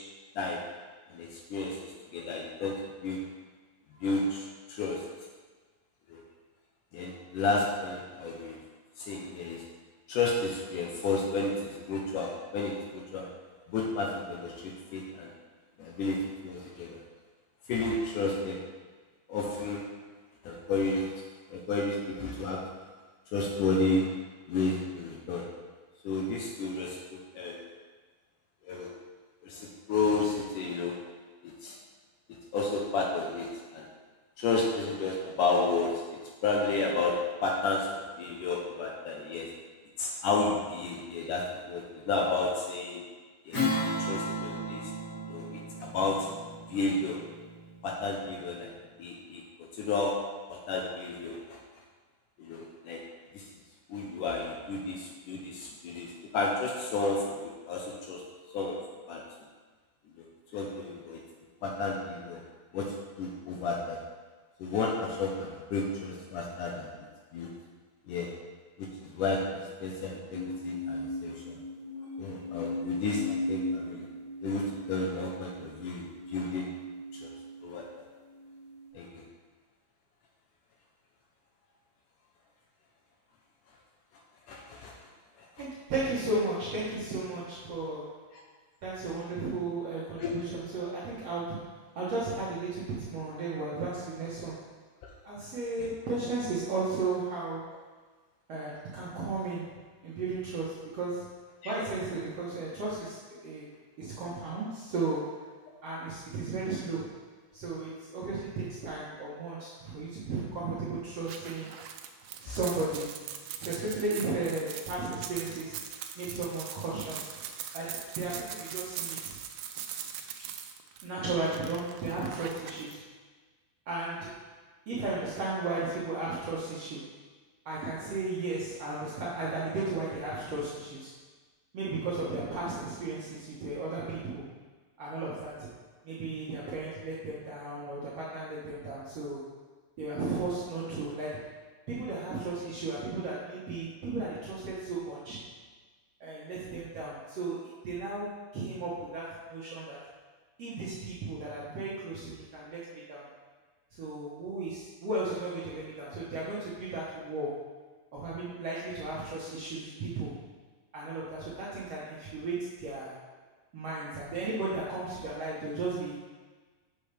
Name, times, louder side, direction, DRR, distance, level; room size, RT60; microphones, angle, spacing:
voice 1, 1.1-2.7 3.0-3.2 4.0-5.0 6.1-6.2 6.9-8.6 9.0-9.6 10.1-13.3 13.7-15.3 15.8-17.0 17.7-18.6 19.3-19.9 20.4-21.1 21.5-22.6 23.3-24.1 24.5-25.4 26.0-27.7 28.7-28.9 29.4-30.9 31.4-31.8 32.3-33.9 34.4-35.9 36.4-37.2 37.4-39.5 40.0-43.0 43.5-44.8 45.3-45.5 45.8-46.3 46.7-47.2 47.8-48.7 49.0-49.4 49.7-50.1 50.5-51.6 52.4-53.0 53.3-53.4 53.9-58.2 58.5-58.8 59.1-59.2 60.2-60.3 60.5-61.2 61.6-62.4 62.7-64.0 64.6-66.9 67.3-67.5 68.1-68.3 68.8-71.6 72.2-74.1 74.4-76.7 77.2-77.3 77.6-78.0 78.9-79.2 84.5-84.9 85.4-85.5 90.2-90.3 95.0-95.1 95.8-95.9 101.6-101.7 112.5-112.6, left 3 dB, 75° left, -1 dB, 2.1 m, -32 dB
Strum, 43.5-48.4, left 1 dB, 40° left, 1.4 m, -35 dB
sound 1, 70.3-77.8 78.4-78.9, left 1 dB, 60° left, 0.4 m, -37 dB
voice 2, 85.6-88.2 88.8-94.7 95.2-97.8 98.5-101.3 101.6-103.7 104.0-105.5 105.8-107.2 107.5-111.7 112.4-113.2 113.6-115.8 116.1-117.3 117.7-119.4 121.0-123.1 123.9-124.4 124.9-127.2 127.6-131.1 131.7-134.5 135.0-135.7 136.0-139.5 140.0-141.5 141.9-145.5 146.2-150.0 150.6-153.3 153.9-157.6 158.1-160.4 160.9-163.2 163.7-166.1, right 3 dB, 65° right, -7 dB, 1.6 m, -35 dB
sound 2, 111.2-122.9, right 9 dB, 80° right, 2.3 m, -41 dB
8.3 x 6.7 x 3.3 m, 1.4 s
omnidirectional pair, 4.2 m